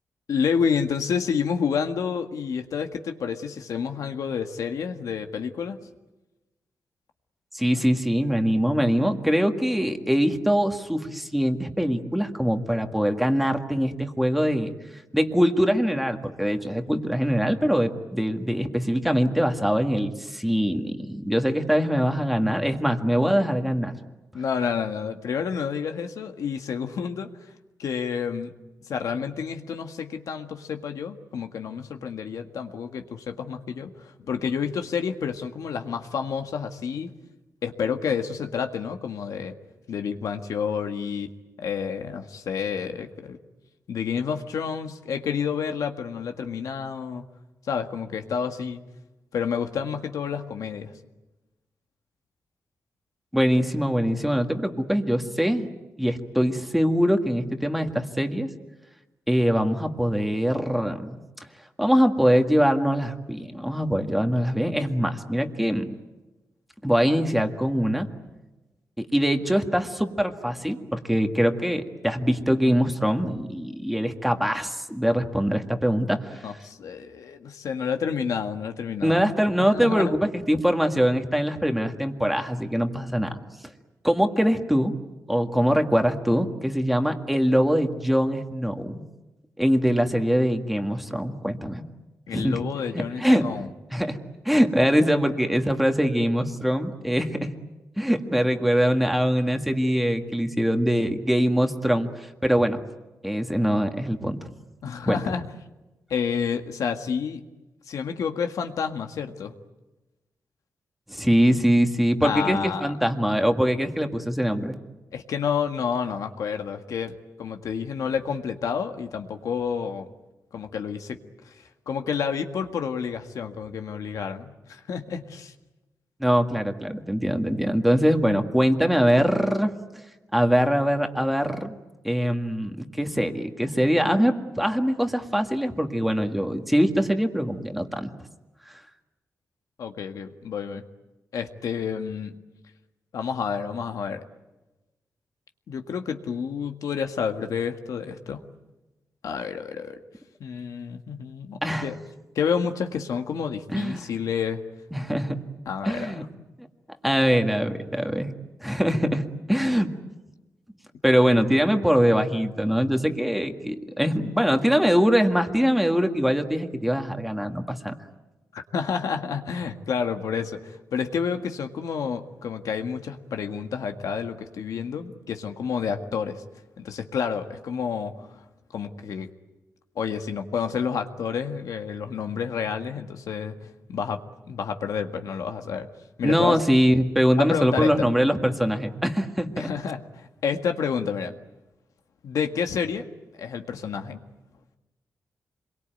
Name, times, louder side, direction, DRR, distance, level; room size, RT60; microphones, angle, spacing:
voice 1, 0.3-5.8 24.3-27.3 27.8-28.5 28.9-37.1 37.6-39.5 39.9-41.3 41.6-43.4 43.9-47.2 47.7-48.8 49.3-50.9 76.4-79.2 79.6-80.1 92.3-93.7 104.8-105.5 106.1-107.4 107.9-109.5 112.2-112.9 115.1-120.1 120.5-121.2 121.5-121.6 121.9-125.5 139.8-140.8 141.3-142.4 143.1-144.2 145.7-148.4 149.2-150.0 150.4-152.0 152.4-154.6 155.7-156.3 168.5-176.4 176.8-178.4 178.7-179.3 180.0-185.9 186.2-186.6 187.4-187.9 189.6-191.3 192.2-193.1 193.3-194.2, left 6 dB, 80° left, 6 dB, 1.8 m, -29 dB
voice 2, 7.5-14.7 15.1-23.9 53.3-55.7 56.0-58.5 59.3-61.2 61.8-66.0 66.8-68.1 69.0-76.5 79.0-83.4 84.0-85.0 85.3-89.0 89.6-91.8 92.3-92.6 92.9-93.5 93.9-94.2 94.5-97.5 98.0-102.8 103.2-104.5 105.1-105.2 111.1-114.7 126.2-129.7 130.3-131.8 132.0-138.1 151.6-151.9 153.7-154.1 154.9-155.4 155.9-156.2 157.0-158.3 158.6-159.9 161.0-167.9 186.2-189.7, equal, ahead, 5 dB, 1.8 m, -23 dB
27.0 x 22.5 x 9.2 m, 1.1 s
wide cardioid pair, 125°, 6 cm